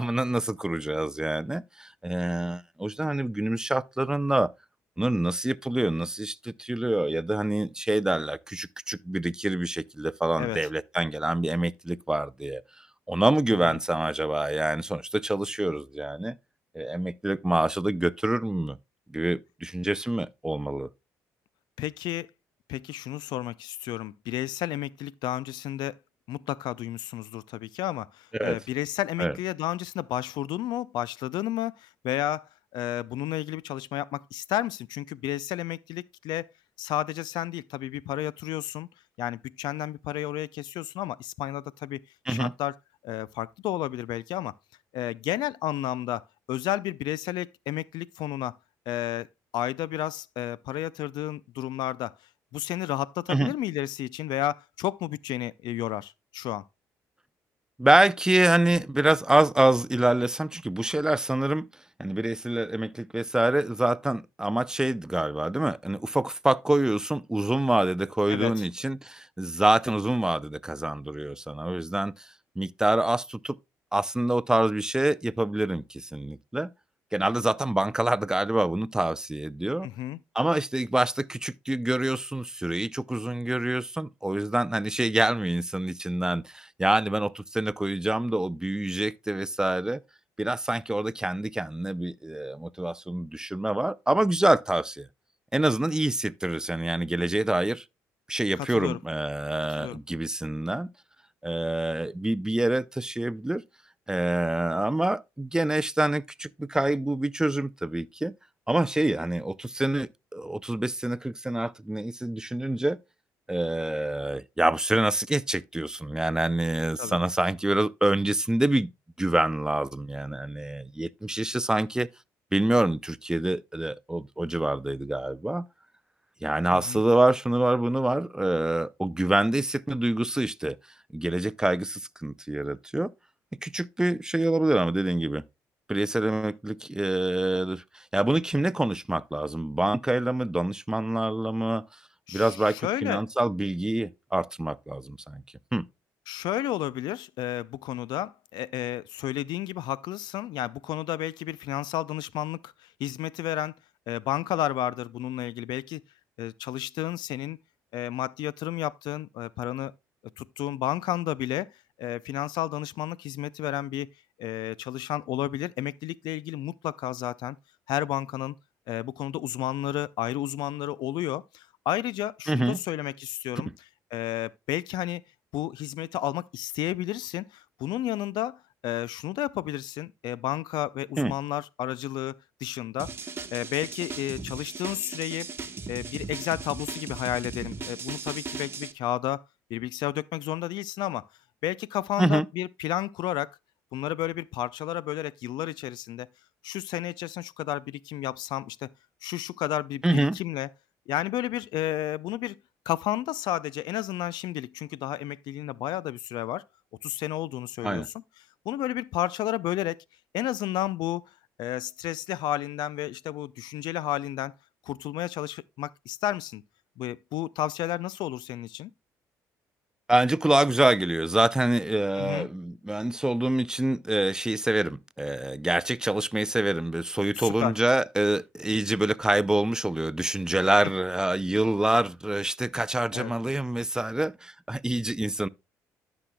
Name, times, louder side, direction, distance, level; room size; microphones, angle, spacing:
voice 1, 0.0-4.5 5.0-12.6 13.1-16.4 16.7-18.8 19.1-20.9 28.3-28.6 29.2-29.3 42.3-42.5 53.3-53.5 57.8-61.7 62.0-72.1 72.6-73.6 73.9-76.7 77.1-79.9 80.4-90.0 90.4-95.1 95.5-97.8 98.3-100.9 101.4-103.6 104.1-108.3 108.7-113.0 113.5-118.9 119.2-122.1 122.5-125.7 126.4-130.8 131.1-133.1 133.6-135.4 135.9-141.8 142.3-145.4 145.7-145.8 172.5-172.8 173.6-173.7 181.2-181.3 192.2-192.5 200.0-200.4 207.8-208.1 220.1-235.5, right 1 dB, 10° right, 0.5 m, -26 dB
voice 2, 21.8-22.3 22.7-26.0 26.3-36.5 36.8-38.9 39.2-42.0 42.3-42.7 43.0-44.5 44.9-48.6 48.9-49.3 49.5-52.1 52.5-56.6 68.3-68.7 79.8-80.2 98.5-99.0 99.8-100.0 117.0-117.2 126.7-127.0 142.3-143.2 146.3-153.7 154.1-156.0 156.4-157.6 157.9-159.9 160.4-161.7 162.0-164.1 164.4-167.6 167.9-168.5 168.9-173.7 174.1-175.2 175.5-182.3 182.6-185.5 185.9-189.4 189.7-191.3 191.6-193.6 193.9-196.3 196.6-198.9 199.2-200.7 201.1-202.6 202.9-206.6 207.0-208.1 208.7-210.0 210.3-211.2 211.6-214.5 214.9-216.6 217.0-218.9 222.2-222.5 227.4-227.7 233.1-233.3, left 13 dB, 75° left, 0.4 m, -31 dB
sound 1, 183.0-188.9, right 4 dB, 30° right, 1.2 m, -38 dB
13.5 x 6.1 x 2.2 m
supercardioid pair, 70°, 8 cm